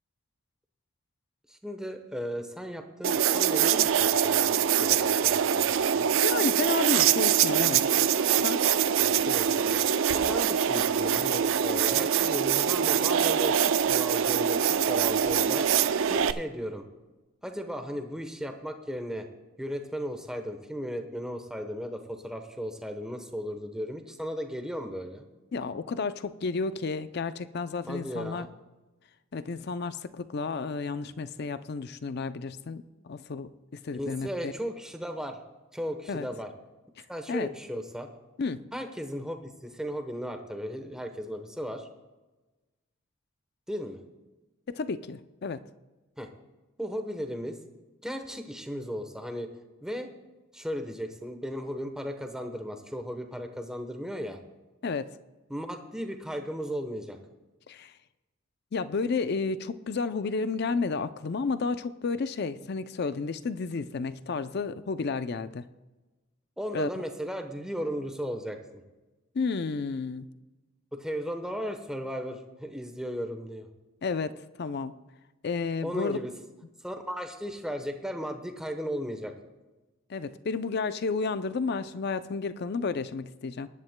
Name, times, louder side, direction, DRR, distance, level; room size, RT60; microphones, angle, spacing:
voice 1, 1.5-6.1 9.0-9.8 10.1-15.7 16.1-16.8 17.4-19.3 19.6-25.3 27.9-28.5 33.9-35.4 35.7-36.5 37.1-38.1 38.7-41.9 43.7-44.0 46.2-46.3 46.8-47.6 48.0-49.5 49.8-50.1 50.5-54.4 55.5-57.2 66.6-68.8 70.9-73.7 75.8-76.3 76.8-79.3, equal, 5° right, 5 dB, 0.9 m, -36 dB
sound 1, 3.0-16.3, right 8 dB, 70° right, 0.4 m, -24 dB
voice 2, 6.2-7.9 8.4-8.6 25.5-28.5 29.3-34.5 36.1-36.3 37.0-37.5 38.4-38.6 44.8-45.6 54.8-55.1 57.7-57.9 58.7-65.6 66.7-66.9 69.3-70.3 74.0-74.3 74.6-74.9 75.4-76.2 80.1-83.7, left 4 dB, 50° left, 13 dB, 0.4 m, -31 dB
20.0 x 10.5 x 2.2 m, 1.2 s
head